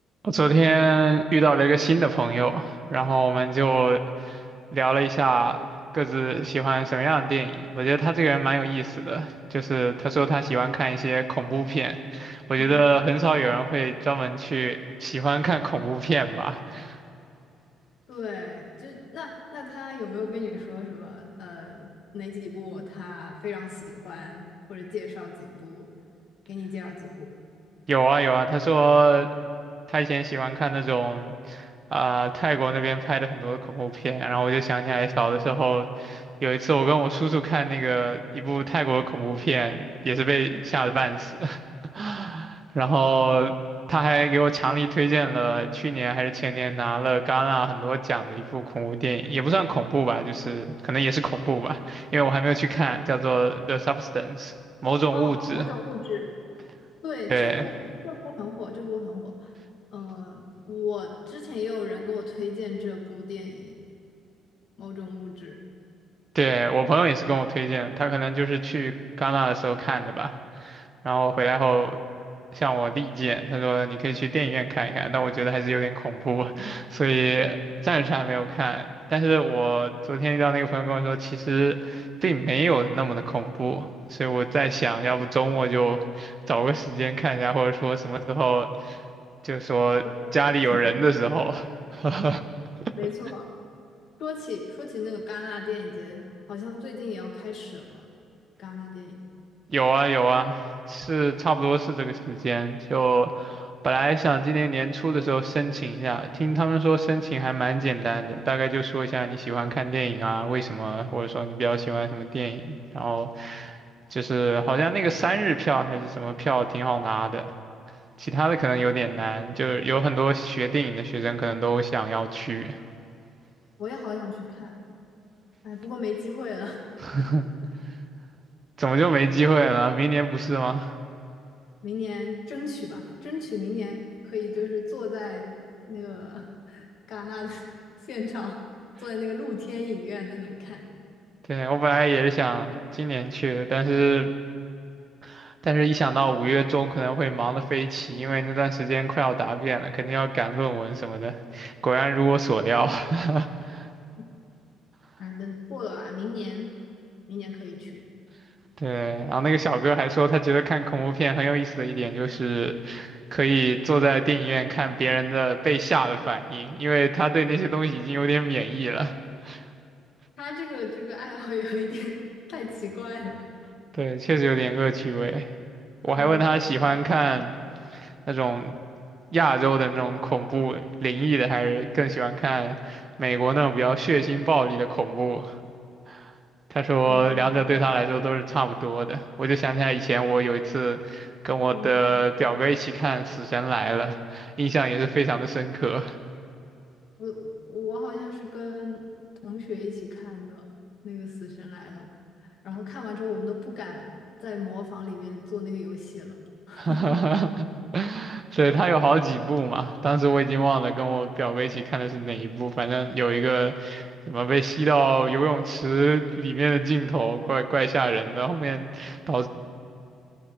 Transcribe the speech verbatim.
我昨天遇到了一个新的朋友，然后我们就聊了一下各自喜欢什么样的电影。我觉得他这个人蛮有意思的，就是他说他喜欢看一些恐怖片，我觉得很少有人会专门去喜欢看恐怖片吧。对，就那那他有没有跟你说什么？呃，哪几部他非常喜欢，或者介绍几部，给你介绍几部？有啊有啊，他说他以前喜欢看那种啊、泰国那边拍的很多恐怖片，然后我就想起来小的时候有一次我跟我叔叔看那个一部泰国恐怖片，也是被吓得半死。然后他还给我强力推荐了去年还是前年拿了戛纳很多奖的一部恐怖电影，也不算恐怖吧，就是可能也是恐怖吧，因为我还没有去看，叫做《The Substance》某种物质。哦，某种物质，对，这部对，这部很火，这部很火。呃，我之前也有人给我推荐这部电影《某种物质》。对，我朋友也是跟我推荐，他可能就是去戛纳的时候看的吧，然后回来后向我力荐，他说你可以去电影院看一看，但我觉得还是有点恐怖，所以暂时还没有看。但是我昨天遇到那个朋友跟我说，其实并没有那么的恐怖，所以我在想，要不周末就找个时间看一下，或者说什么时候，就说家里有人的时候。没错，说起说起那个戛纳电影节，好像最近也要开始了。戛纳电影。有啊有啊，是差不多是这个时间。就本来想今年年初的时候申请一下，听他们说申请还蛮简单的，大概就说一下你喜欢看电影啊，为什么，或者说你比较喜欢什么电影，然后就是好像那个三日票还是什么票挺好拿的，其他的可能有点难，就是有很多学电影的学生可能都想要去。我也好想去看，哎，不过没机会了。怎么就没机会了？明年不是吗？明年争取吧，争取明年可以就是坐在那个戛纳的现场，坐在那个露天影院那里看。对，我本来也是想今年去的，但是但是一想到五月中可能会忙得飞起，因为那段时间快要答辩了，肯定要赶论文什么的。果然如我所料。反正过了啊，明年明年可以去。对，然后那个小哥还说，他觉得看恐怖片很有意思的一点就是可以坐在电影院看别人的被吓的反应，因为他对那些东西已经有点免疫了。他这个这个爱好有一点太奇怪了。对，确实有点恶趣味。我还问他喜欢看那种亚洲的那种恐怖灵异的，还是更喜欢看美国那种比较血腥暴力的恐怖。他说两者对他来说都是差不多的。我就想起来以前我有一次跟我的表哥一起看《死神来了》，印象也是非常的深刻。我我好像是跟同学一起看的那个《死神来了》，然后看完之后我们都不敢在模仿里面做那个游戏了。所以他有好几部嘛，当时我已经忘了跟我表哥一起看的是哪一部，反正有一个什么被吸到游泳池里面的镜头，怪怪吓人的，后面导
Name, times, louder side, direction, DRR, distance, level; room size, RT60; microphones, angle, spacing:
voice 1, 0.2-4.4 4.7-5.6 5.9-17.0 27.9-29.3 29.9-39.8 40.0-41.6 41.9-43.5 43.9-54.5 54.8-55.7 57.3-57.7 66.3-72.0 72.5-77.6 77.8-89.0 89.4-90.0 90.3-92.4 99.7-100.6 100.9-113.8 114.1-117.5 118.2-122.8 127.0-127.5 128.8-131.0 141.5-144.3 145.2-153.9 158.8-169.1 169.4-169.7 174.0-175.5 176.0-177.5 177.9-178.8 179.3-185.6 186.1-186.3 186.7-196.2 206.8-207.6 207.9-219.5, right 4 dB, 25° right, 9 dB, 0.5 m, -24 dB
voice 2, 18.1-25.9 26.5-27.3 55.1-56.3 57.0-59.5 59.9-63.8 64.8-65.6 90.0-90.3 90.7-90.8 93.0-93.5 94.2-98.1 98.6-99.2 123.8-124.8 125.6-127.3 131.8-135.5 135.9-137.6 138.1-138.6 139.0-140.8 154.2-154.3 155.2-156.7 157.3-158.0 170.4-172.2 172.5-173.5 176.2-176.5 187.1-187.5 191.7-192.0 197.2-199.0 199.4-200.7 201.0-202.1 202.4-204.1 204.4-206.4 206.7-207.2, left 5 dB, 55° left, 1 dB, 1.8 m, -35 dB
14.5 x 14.0 x 3.8 m, 2.6 s
cardioid pair, 170°, 0 cm